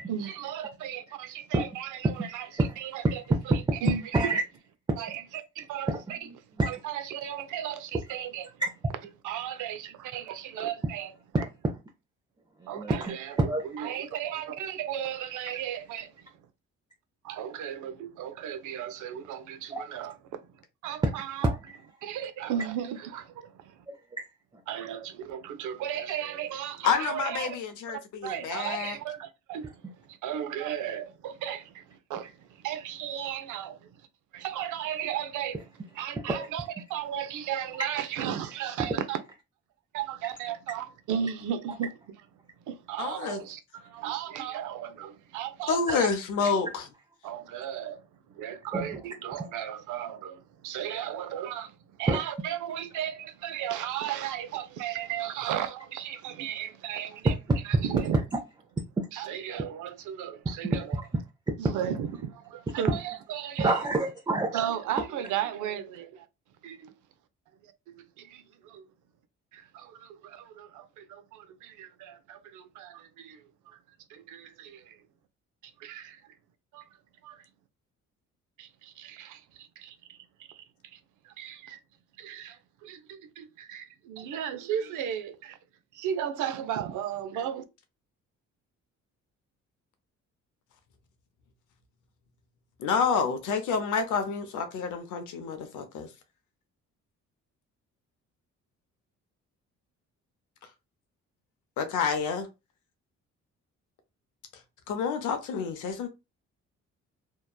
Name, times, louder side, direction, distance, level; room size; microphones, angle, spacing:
voice 1, 0.1-4.4 5.0-6.3 6.6-8.6 9.2-11.1 12.7-16.3 17.2-20.4 20.8-21.5 22.0-23.9 24.7-27.6 28.2-33.9 34.3-35.6 35.9-39.2 39.9-41.9 42.7-46.1 46.4-46.6 47.2-48.0 48.3-51.7 52.0-57.3 57.6-58.2 59.1-61.0 61.6-63.8 64.5-66.3 66.6-66.9 67.6-68.9 69.5-73.8 74.1-75.0 75.6-76.2 76.7-76.8 77.2-77.5 78.6-80.2 80.5-81.0 81.2-81.8 82.2-85.6 85.9-87.6, right 10 dB, 80° right, 0.5 m, -35 dB
voice 2, 2.2-2.8 3.7-3.8 4.1-4.4 5.9-6.7 8.6-8.7 11.3-11.5 12.6-13.6 19.7-19.8 21.0-21.1 21.4-21.6 24.2-24.3 36.1-36.5 48.7-49.0 52.1-52.2 57.5-57.6 58.1-58.2 59.0-59.1 60.5-60.8 63.6-64.6, right 2 dB, 15° right, 0.4 m, -27 dB
voice 3, 26.8-29.0 43.0-43.4 45.7-46.9 92.8-96.1 101.8-102.5 104.9-106.1, left 6 dB, 80° left, 0.7 m, -28 dB
2.8 x 2.2 x 2.2 m
cardioid pair, 90°, 30 cm